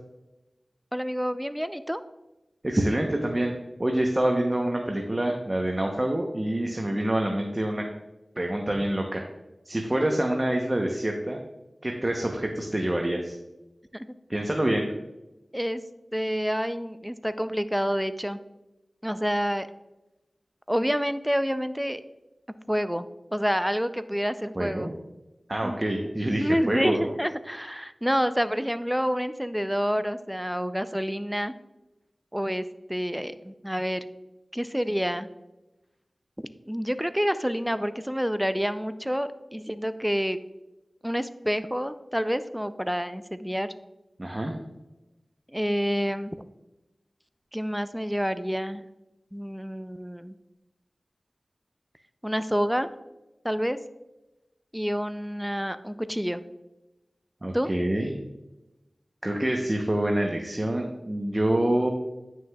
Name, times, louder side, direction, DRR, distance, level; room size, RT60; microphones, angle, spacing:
voice 1, 0.9-2.0 13.9-14.1 14.3-14.4 15.5-15.8 16.1-18.4 19.0-19.7 20.7-22.0 22.7-24.9 25.6-25.8 26.4-31.5 32.3-34.0 34.5-35.3 36.4-40.4 41.0-43.7 45.5-46.3 47.5-48.8 49.3-50.4 52.2-52.9 53.4-53.8 54.7-56.4 57.5-57.7, equal, 5° right, 12 dB, 0.4 m, -28 dB
voice 2, 2.6-3.5 3.8-7.9 8.4-9.2 9.6-11.4 11.8-13.4 14.3-14.8 24.5-24.9 25.5-27.0 44.2-44.5 57.4-58.1 59.2-61.9, right 1 dB, 30° right, 2 dB, 0.8 m, -26 dB
9.3 x 6.1 x 2.3 m, 1.0 s
wide cardioid pair, 45°, 0 cm